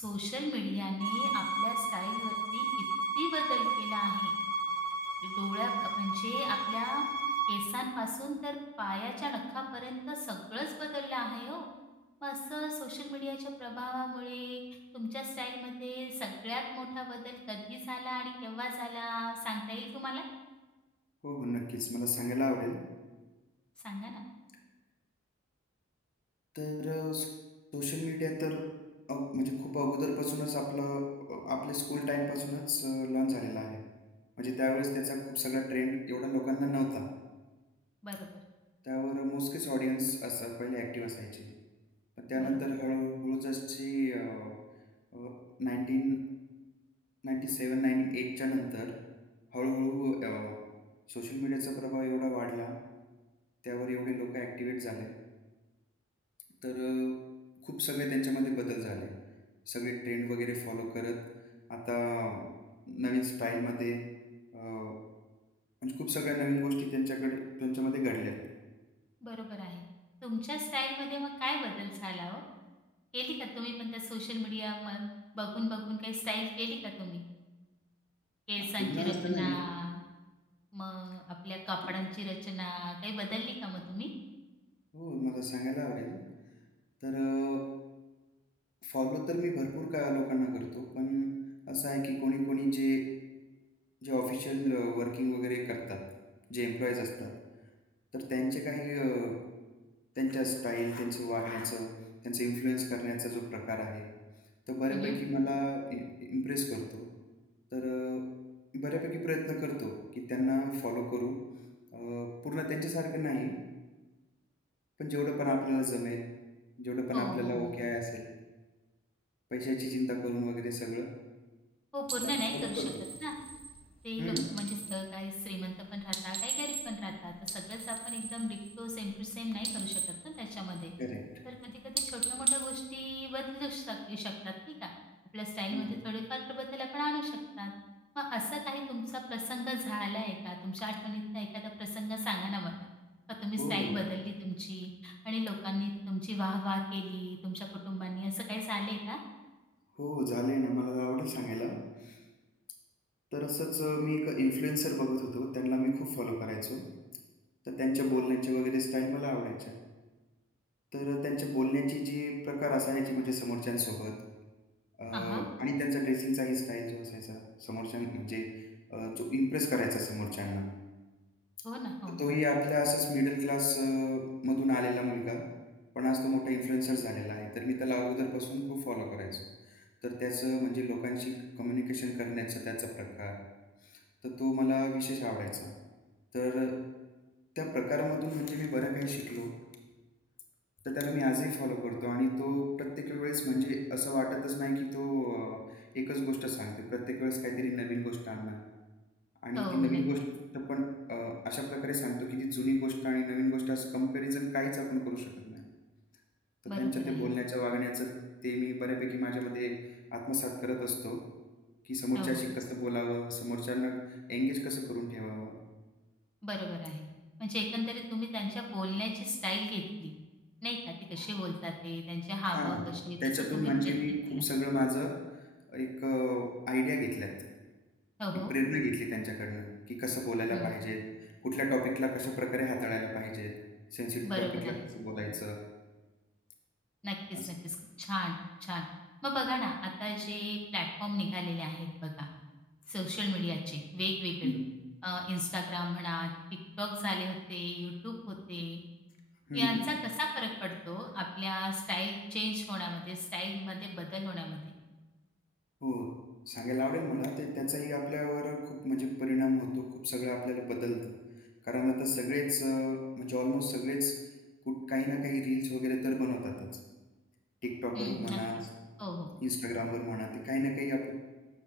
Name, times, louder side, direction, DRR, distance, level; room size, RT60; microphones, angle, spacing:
voice 1, 0.0-2.7 3.2-4.3 5.2-7.0 7.5-11.7 12.2-14.6 14.9-20.2 23.8-24.2 38.0-38.3 42.3-42.6 69.2-69.8 70.2-72.4 73.1-75.0 75.3-77.2 78.5-80.0 80.7-84.1 104.9-105.2 117.1-117.8 121.9-122.8 123.2-123.3 124.0-130.9 131.4-134.9 135.3-137.3 137.6-137.7 138.1-142.9 143.4-149.2 165.1-165.4 171.6-172.2 199.5-200.0 206.7-207.3 212.1-212.4 216.4-217.0 217.4-220.1 220.6-223.2 223.5-223.9 224.3-224.4 228.2-228.5 230.5-230.8 234.2-234.8 237.0-238.3 238.6-238.8 239.2-242.3 242.9-244.5 245.0-246.3 246.8-248.8 249.5-254.7 267.9-268.4 269.0-269.3, left 1 dB, 5° left, -2 dB, 0.8 m, -37 dB
Bowed string instrument, 1.0-7.5, right 3 dB, 85° right, 1.3 m, -33 dB
voice 2, 21.2-22.8 26.5-27.3 27.7-28.6 29.1-33.8 34.4-37.1 38.8-41.5 42.3-44.5 45.1-45.3 45.6-46.2 47.2-48.9 49.5-50.6 51.1-52.7 53.6-55.1 56.6-57.2 57.6-59.1 59.7-61.2 61.7-62.5 62.9-64.0 64.5-65.0 65.8-68.4 78.6-79.5 84.9-86.2 87.0-87.6 88.8-91.3 91.7-93.0 94.0-96.0 96.5-97.3 98.1-99.4 100.2-101.9 102.2-104.1 104.7-107.1 107.7-108.2 108.7-111.4 111.9-113.6 115.0-116.3 116.8-118.3 119.5-121.1 122.2-122.9 124.2-124.5 131.0-131.2 135.7-135.9 143.6-143.9 150.0-151.8 152.0-152.2 153.3-156.8 157.6-159.7 160.9-164.2 165.0-168.5 168.9-170.7 172.1-175.4 176.0-179.5 179.7-183.4 184.2-185.7 186.3-186.7 187.6-189.5 190.8-195.6 195.9-198.6 199.4-200.2 200.5-205.6 206.8-208.1 208.4-209.7 210.1-211.2 211.9-214.0 214.3-215.6 222.5-222.8 223.2-225.1 225.7-227.3 228.5-231.0 231.4-233.5 233.9-235.6 244.4-244.6 249.5-249.8 255.8-256.1 256.5-261.1 261.6-264.1 264.7-266.7 267.6-268.6 269.4-271.1, left 1 dB, 45° left, 2 dB, 0.8 m, -33 dB
Brass bullet shell casing drop onto concrete multiple takes, 122.1-125.1 126.0-127.1 127.4-129.3 129.5-131.1 131.4-131.6 131.9-133.8, right 4 dB, 30° right, 0.5 m, -38 dB
6.8 x 6.2 x 3.5 m, 1.1 s
head